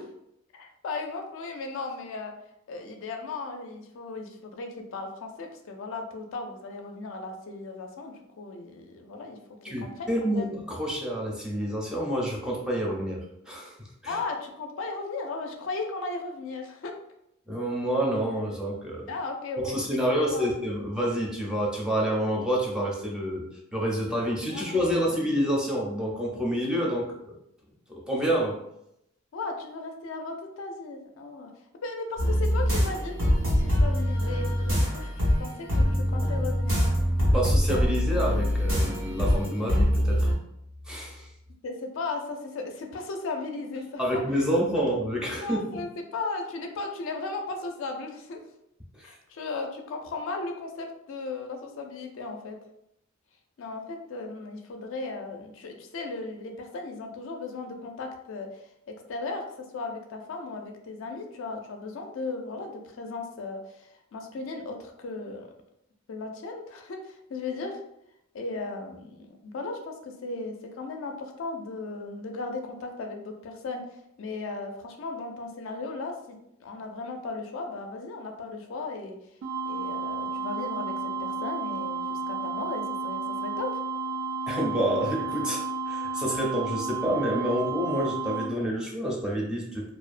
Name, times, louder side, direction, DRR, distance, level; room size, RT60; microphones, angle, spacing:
voice 1, 0.5-2.3 2.7-9.4 9.8-10.5 14.1-16.9 19.1-20.5 24.5-25.1 29.3-31.5 31.8-35.1 35.4-35.8 36.1-36.8 41.6-44.4 45.4-48.4 49.0-52.6 53.6-58.7 59.1-59.4 59.7-65.5 66.1-67.8 68.3-73.8 74.2-79.2 79.7-83.8, left 3 dB, 65° left, 3 dB, 0.4 m, -36 dB
voice 2, 9.6-13.2 13.5-14.2 17.5-19.1 19.6-23.4 23.7-27.4 27.9-28.6 37.3-40.3 40.9-41.3 44.0-45.6 49.0-49.2 84.5-89.9, equal, 5° right, -3 dB, 0.4 m, -28 dB
sound 1, 32.2-40.3, equal, 85° right, 1.4 m, -24 dB
sound 2, 79.4-88.5, right 4 dB, 65° right, 0.3 m, -32 dB
2.5 x 2.0 x 2.4 m, 0.79 s
head